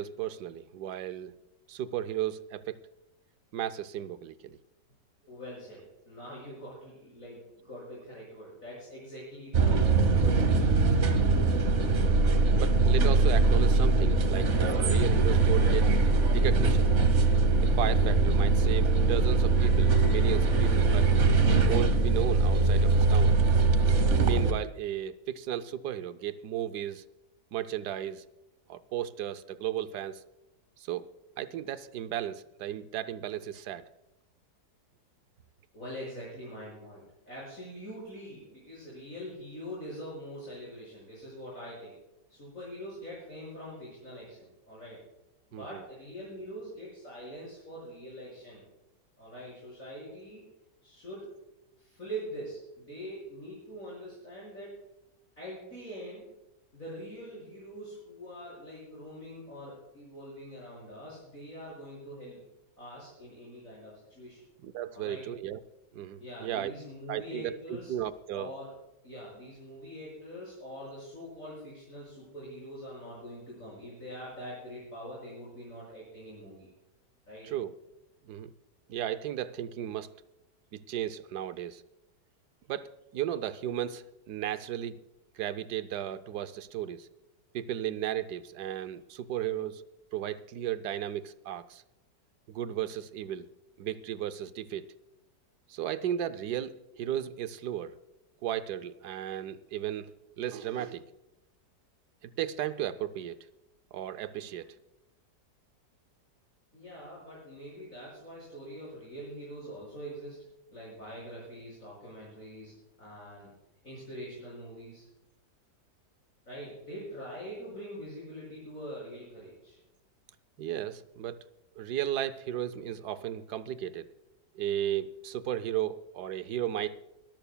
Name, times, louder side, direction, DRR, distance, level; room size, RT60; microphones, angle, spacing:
voice 1, 0.0-1.3 1.7-2.8 3.5-4.6 11.8-12.2 12.6-15.9 16.3-16.9 17.6-21.1 21.6-23.4 24.2-27.0 27.5-28.2 28.7-30.2 30.8-31.1 31.4-33.8 45.5-45.8 64.6-65.6 65.9-66.7 67.1-68.5 77.4-77.8 78.3-78.5 78.9-80.1 80.7-81.8 82.7-85.0 85.3-87.1 87.5-89.8 90.1-91.8 92.5-93.5 93.8-94.9 95.7-97.9 98.4-100.1 100.4-101.0 102.2-103.5 103.9-104.8 120.6-121.5 121.8-124.1 124.5-127.0, right 11 dB, 75° right, 12 dB, 1.2 m, -34 dB
voice 2, 5.2-10.9 35.7-42.0 42.3-45.0 45.5-48.6 49.2-50.5 50.8-51.3 51.8-54.8 55.4-56.3 56.7-62.4 62.8-64.4 64.9-65.3 66.2-67.9 68.3-68.7 69.0-76.7 77.3-77.5 106.7-110.5 110.7-112.7 113.0-113.5 113.8-115.1 116.5-119.8, equal, 50° left, -7 dB, 6.0 m, -44 dB
sound 1, 9.5-24.5, right 3 dB, 45° right, 1.3 m, -22 dB
23.5 x 14.0 x 2.2 m, 0.96 s
omnidirectional pair, 1.8 m